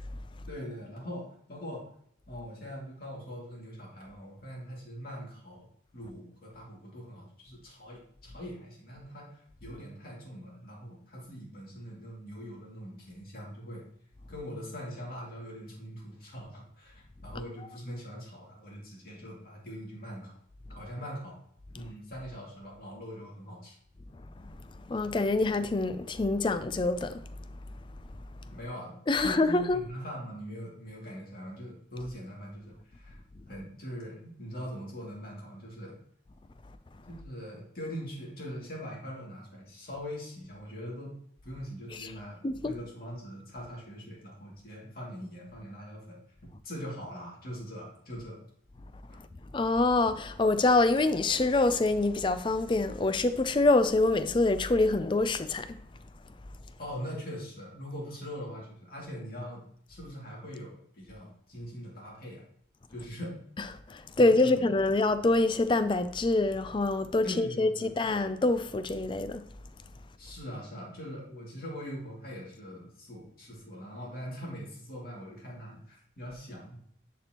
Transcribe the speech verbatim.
对的，然后包括哦，我现在刚刚我说这个牛小排嘛，我发现它其实慢烤、卤和打火锅都很好吃，就是炒也炒也还行，但是它有点太重了，然后它自己本身的那种牛油的那种甜香就会跟我的蒜香辣椒有点冲突，知道吗？然后我就不是很喜欢炒的，我就直接就把它丢进去慢烤，烤箱慢烤，嗯，三个小时吧，然后肉就很好吃。哇，感觉你还挺挺讲究的。没有啊，简单饭嘛，你没有没有感觉出来吗？就都是简单饭，就是很就是你知道怎么做的慢烤，就是就是丢进去，就是先把一块肉拿出来，稍微洗一下，我觉得都不用洗，就直接拿那个厨房纸擦擦血水，然后直接放点盐，放点辣椒粉，这就好了，就是这就这。哦，哦，我知道了，因为你吃肉，所以你比较方便。我是不吃肉，所以我每次都得处理很多食材。哦，那确实，如果不吃肉的话，就是而且你要是不是还会有比较精心的搭配啊？就是对，就是可能要多一些蛋白质，然后多吃一些鸡蛋、豆腐这一类的。是啊是啊，就是我其实我有口他也是素吃素，然后但是他每次做饭我就看他要想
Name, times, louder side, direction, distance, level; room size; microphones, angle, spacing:
voice 1, 0.5-1.9 2.3-5.7 5.9-13.9 14.3-20.4 20.7-21.4 21.7-23.7 28.5-28.9 29.2-36.0 37.1-41.1 41.4-42.4 42.7-46.2 46.6-48.4 56.8-62.4 62.9-63.3 64.2-64.7 67.2-68.0 70.2-76.8, equal, 50° left, 2.3 m, -42 dB
voice 2, 24.9-27.2 29.1-29.8 42.0-42.1 42.4-42.7 49.5-55.8 63.9-69.4, left 2 dB, 25° left, 0.4 m, -25 dB
10.0 x 4.3 x 2.9 m
head